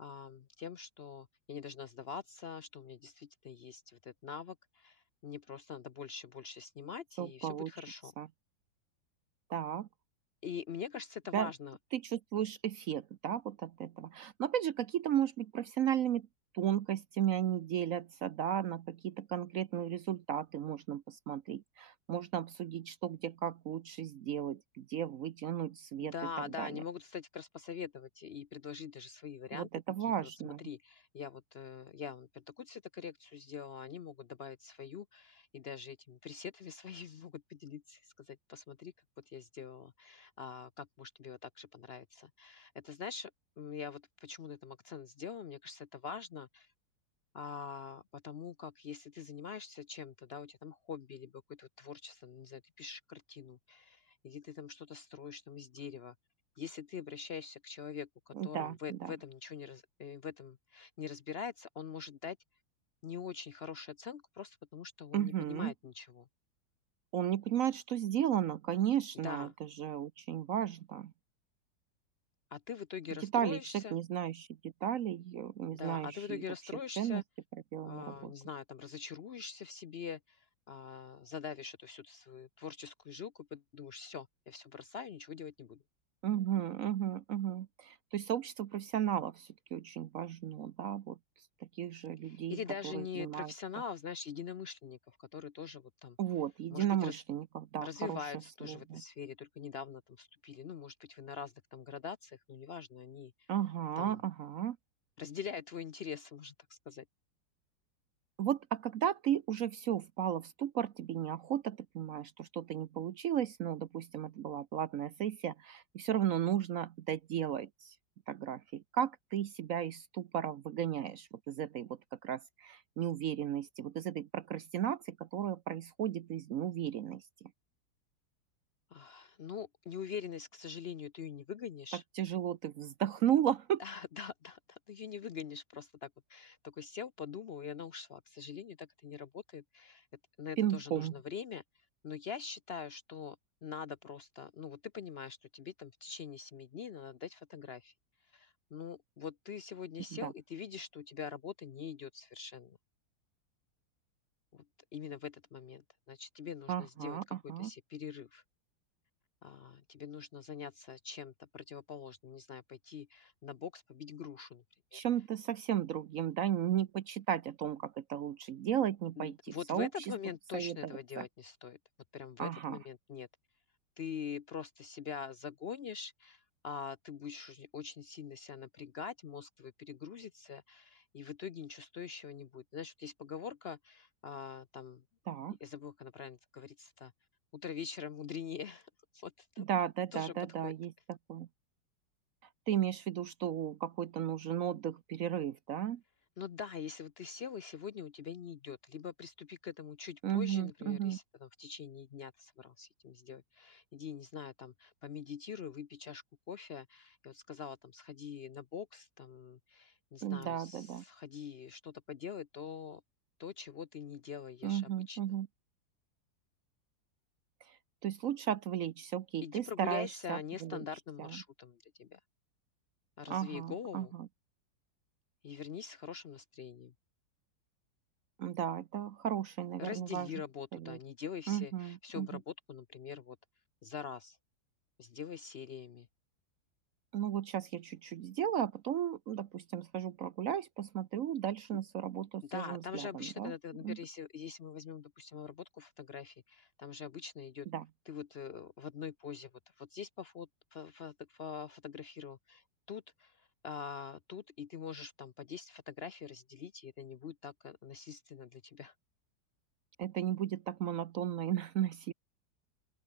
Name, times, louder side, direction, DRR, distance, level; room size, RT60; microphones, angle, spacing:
voice 1, 0.0-8.1 10.4-11.8 26.1-29.7 30.0-30.3 30.6-43.3 43.6-46.7 47.3-56.1 56.6-62.4 63.0-66.3 69.2-69.5 72.5-74.0 75.7-77.2 77.8-85.8 92.2-96.2 96.7-97.2 97.8-103.5 104.0-104.2 105.2-107.0 128.9-132.0 133.8-140.1 140.4-141.6 142.0-143.4 143.6-147.9 148.3-152.8 154.5-154.6 154.9-158.4 159.4-164.6 164.9-165.0 169.2-171.8 172.1-173.3 174.0-185.0 185.5-187.1 187.5-189.6 190.1-190.7 196.4-213.0 213.4-215.2 219.4-222.2 223.2-224.1 225.4-226.9 229.8-233.4 233.8-234.4 235.0-236.1 242.4-247.7 248.1-249.5 249.8-258.9, left 7 dB, 85° left, 0.5 m, -44 dB
voice 2, 7.2-7.7 8.2-8.3 9.5-9.9 11.3-11.5 11.9-16.3 16.5-26.1 26.6-26.7 29.5-30.6 58.4-59.1 65.1-65.7 67.1-71.1 73.2-76.4 77.0-77.2 77.7-78.3 86.2-91.2 91.7-92.6 92.8-93.5 96.2-98.2 98.7-99.0 103.5-104.8 108.4-118.0 118.3-127.2 132.2-133.8 140.6-141.1 150.1-150.3 156.7-157.7 164.9-169.4 169.7-169.9 170.5-171.3 172.4-172.8 185.3-185.6 189.6-191.5 192.7-196.0 200.2-201.2 210.2-211.0 214.6-215.5 218.0-220.8 221.2-221.4 223.3-224.3 228.4-230.3 230.7-231.0 231.5-232.4 237.1-243.5 243.8-244.0 247.7-247.8 260.0-262.1, right 10 dB, 65° right, 0.8 m, -35 dB
open air
omnidirectional pair, 2.0 m